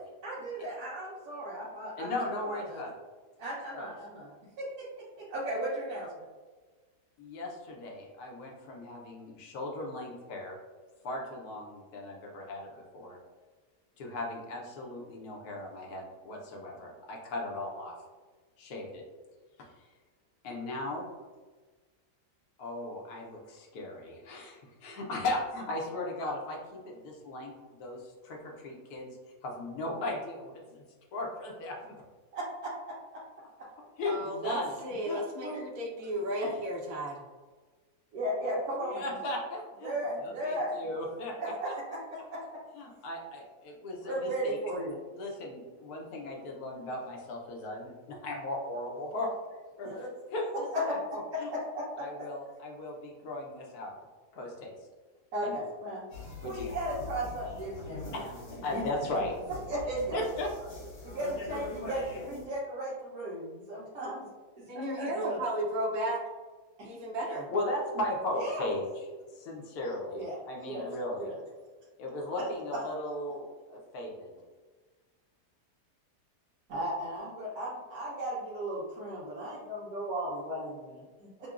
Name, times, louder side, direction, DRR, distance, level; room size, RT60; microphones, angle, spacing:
voice 1, 0.2-2.8 3.4-4.9 5.2-6.3 32.3-33.2 35.4-35.6 36.4-36.5 38.1-39.2 39.8-40.7 41.4-42.6 44.0-45.0 49.8-49.9 50.7-51.0 51.3-52.3 55.3-56.0 56.4-58.9 59.7-60.2 61.0-64.3 64.7-65.4 66.8-66.9 68.3-68.6 70.1-70.4 70.6-71.4 72.4-72.5 72.7-72.8 76.7-81.5, right 1 dB, 65° right, -8 dB, 1.3 m, -36 dB
voice 2, 2.0-2.9 3.7-3.9 7.2-10.5 11.0-13.2 14.0-17.9 18.6-19.0 19.6-19.7 20.4-21.1 22.6-27.5 27.8-29.2 29.4-30.8 31.1-31.8 34.0-35.2 38.8-39.9 40.2-41.3 41.9-42.0 42.7-44.6 45.1-49.3 49.8-50.7 51.1-51.5 52.0-53.9 54.3-54.8 55.4-55.6 56.4-56.8 58.1-58.3 58.6-59.3 60.1-60.5 67.5-68.9 69.3-71.3 72.0-74.4, left 1 dB, 70° left, 0 dB, 1.3 m, -37 dB
voice 3, 34.1-37.2 64.7-66.2 66.8-67.5, right 1 dB, 50° right, -1 dB, 0.6 m, -34 dB
sound 1, 56.1-62.5, left 2 dB, 90° left, 1.7 m, -43 dB
6.6 x 2.3 x 2.4 m, 1.3 s
omnidirectional pair, 1.8 m